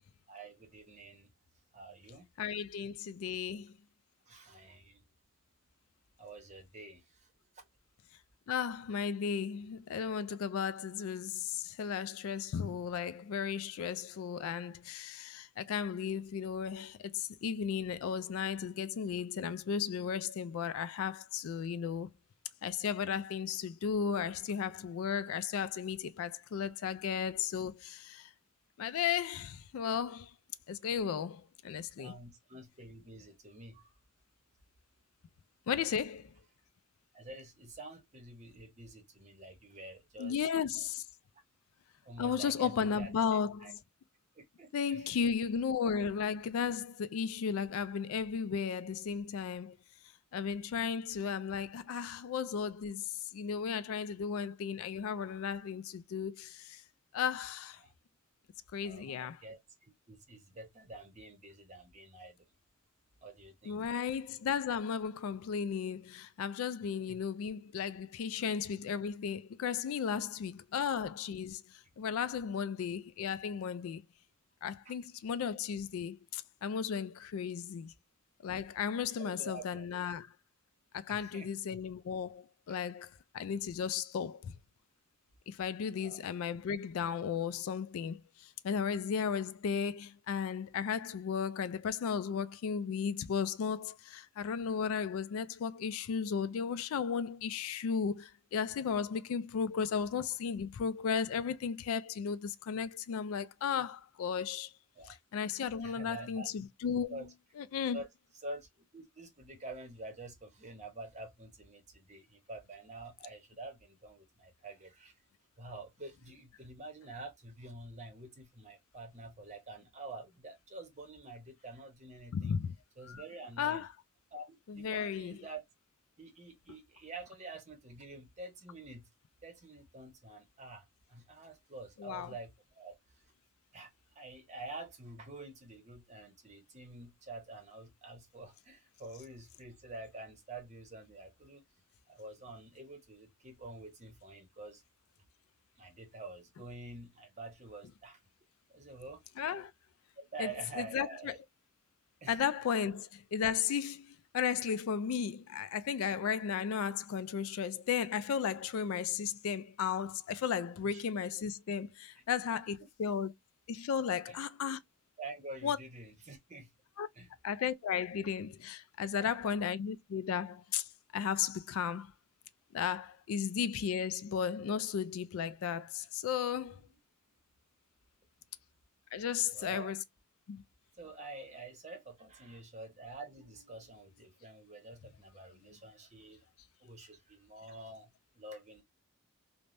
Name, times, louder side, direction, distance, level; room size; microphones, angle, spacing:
voice 1, 0.3-1.3 1.7-2.3 4.3-5.0 6.2-7.3 7.5-7.6 32.0-33.9 37.1-40.5 42.0-43.1 43.6-43.7 44.4-45.2 57.8-57.9 58.8-62.5 63.2-63.8 67.1-67.2 74.8-74.9 79.2-79.8 81.1-81.5 82.7-82.8 86.0-86.2 105.0-105.2 105.8-106.5 107.1-107.3 107.9-108.1 108.4-115.1 115.6-122.5 123.0-123.8 124.3-125.6 126.2-129.0 129.4-133.0 133.7-141.6 142.1-144.8 145.8-148.2 148.7-149.2 150.2-151.4 152.2-152.3 160.8-161.0 161.3-161.4 164.3-164.4 165.2-166.7 167.1-167.3 169.2-169.6 176.5-177.0 179.5-179.9 181.0-186.4 186.8-188.1 188.3-188.8, right 2 dB, 30° right, 0.7 m, -48 dB
voice 2, 2.4-3.8 8.5-22.1 22.6-28.3 28.8-30.3 30.7-32.1 35.7-36.3 40.2-41.0 42.2-43.8 44.7-49.8 50.3-56.8 57.1-57.8 58.7-59.4 63.7-74.0 74.6-77.9 78.4-80.3 80.9-84.5 85.5-104.7 105.1-107.2 107.6-108.0 122.3-122.8 123.1-123.2 123.6-123.9 124.7-125.4 132.0-132.3 149.4-149.7 150.4-150.5 150.8-151.3 152.3-163.3 163.7-164.8 165.6-165.8 167.0-167.1 167.4-170.9 171.1-172.1 172.7-176.8 179.1-180.0 180.5-180.6, left 7 dB, 70° left, 0.3 m, -35 dB
3.3 x 2.1 x 2.5 m
head